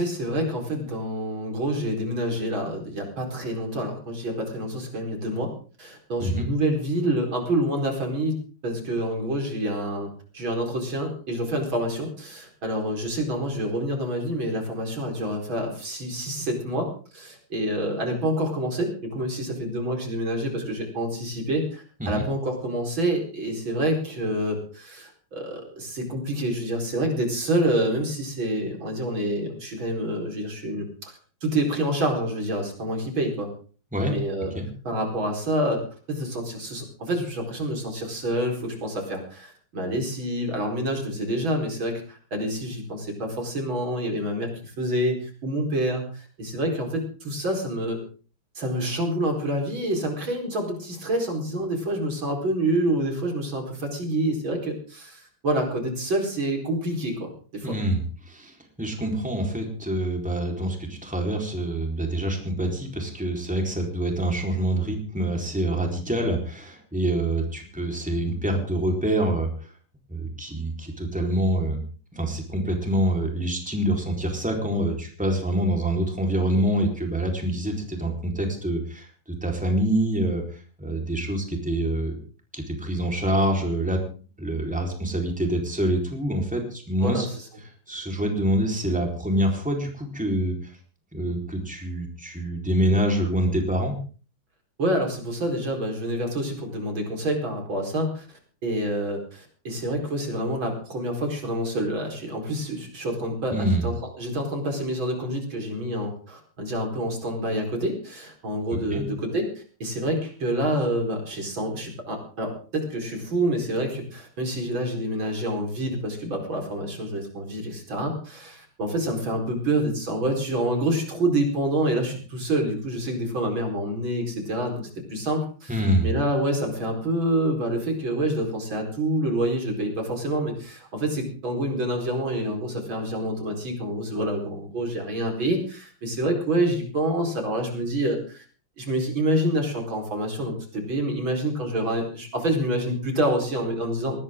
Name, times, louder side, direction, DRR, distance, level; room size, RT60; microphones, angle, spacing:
voice 1, 0.0-5.5 5.8-8.4 8.6-30.9 31.4-33.5 34.1-34.5 34.8-35.8 36.1-48.0 48.6-57.8 87.0-87.5 94.8-98.3 98.6-138.4 138.8-144.2, right 1 dB, 65° right, 2 dB, 5.3 m, -27 dB
voice 2, 57.6-69.5 70.1-71.8 72.1-79.1 79.4-80.4 80.8-82.2 82.5-84.0 84.4-87.3 87.9-90.7 91.1-93.9 103.5-103.8 108.9-109.0 125.7-126.1, right 1 dB, 5° right, 2 dB, 4.1 m, -26 dB
20.0 x 19.0 x 3.8 m, 0.39 s
omnidirectional pair, 2.3 m